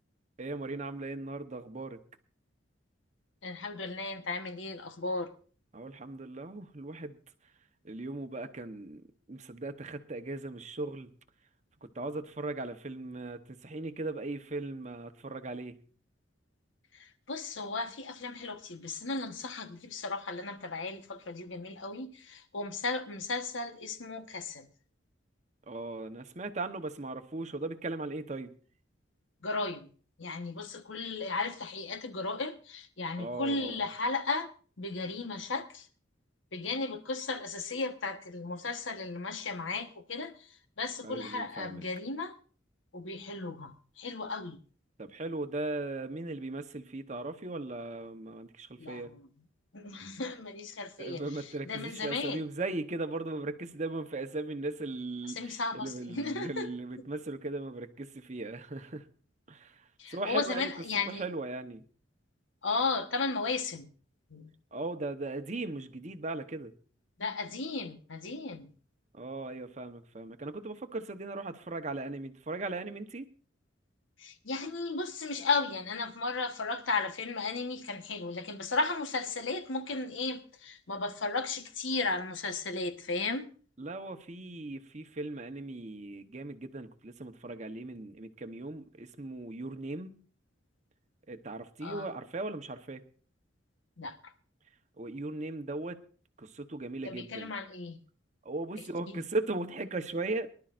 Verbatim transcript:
ايه يا مارينا، عاملة ايه النهاردة؟ اخبارك؟ الحمد لله. انت عامل ايه الاخبار؟ اهو الحمد لله. اهو الواحد اليوم بقى كان مصدقت اخدت اجازة من الشغل، فكنت عاوز اتفرج على فيلم. تنصحيني كده بأي فيلم اتفرج عليه؟ بص، هو في افلام حلوه كتير، بس انا اللي انصحك بيه بصراحه اللي انا متابعاه الفتره دي جميل قوي. هو مسل- مسلسل اسمه كاسل. اه انا سمعت عنه بس معرفوش، هو ده بيتكلم عن ايه طيب؟ جرايم، يعني بص، كل عارف تحقيقات الجرائم. يعني اه كل اه. حلقه بجريمه شكل، بجانب القصه الاساسيه بتاعت المسلسل اللي ماشيه معاك وكده. بس كل ايوه حلقه فاهمك. بجريمه وبيحلوها حلو قوي. طب حلو ده. مين اللي بيمثل فيه تعرفي ولا ما عندكش لا، خلفية؟ ماليش خلفيه. ما ده من تركزيش في اساميهم زمان. زي كده برضو، ما بركزش دايما في اسامي الناس ال- اسامي صعبه اللي اصلا. اللي بتمثلوا كده، ما بركزش فيها. بس هو هو حلو يعني، زمان قصته يعني. حلوة يعني. اه، تمن مواسم. اه ده ده قديم مش جديد بقى على كده. ده قديم قديم. اه ايوه فاهمك فاهمك. انا كنت بفكر صدقني اروح اتفرج على انمي. تتفرج على انمي انتي؟ يعني بص، مش قوي، يعني انا في مره اتفرجت على فيلم انمي كان حلو، لكن بصراحه مسلسلات ممكن ايه. ما بتفرجش كتير على المسلسلات، فاهم. لا هو في في فيلم انمي جامد جدا كنت لسه متفرج عليه من من كام يوم، اسمه يور نيم. تعرفتيه؟ اه. عارفاه ولا مش عارفاه؟ لا. يور نيم دوت. قصته جميلة ده بيتكلم جدا. عن ايه؟ هو بص، هو احكي لي. قصته مضحكة شوية.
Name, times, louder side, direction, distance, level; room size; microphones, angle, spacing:
voice 1, 0.4-2.0 5.7-7.2 7.8-9.0 9.3-11.1 11.8-15.8 25.7-28.5 33.2-33.8 41.0-41.8 45.0-49.1 51.0-59.1 59.5-59.8 60.1-60.7 61.1-61.8 64.7-66.7 69.1-73.3 83.8-90.2 91.3-93.0 95.0-96.0 96.4-97.5 98.4-100.5, right 2 dB, 40° right, 0.9 m, -38 dB
voice 2, 3.4-5.3 16.9-24.7 29.4-29.9 30.2-35.9 36.5-40.5 40.8-42.4 42.9-44.6 48.8-49.3 49.7-52.5 55.3-56.7 60.0-61.2 62.6-63.9 64.3-64.5 67.2-68.7 74.2-83.5 91.8-92.1 94.0-94.3 97.0-98.0 99.1-99.2, left 3 dB, 80° left, 1.2 m, -35 dB
23.5 x 11.5 x 2.5 m
head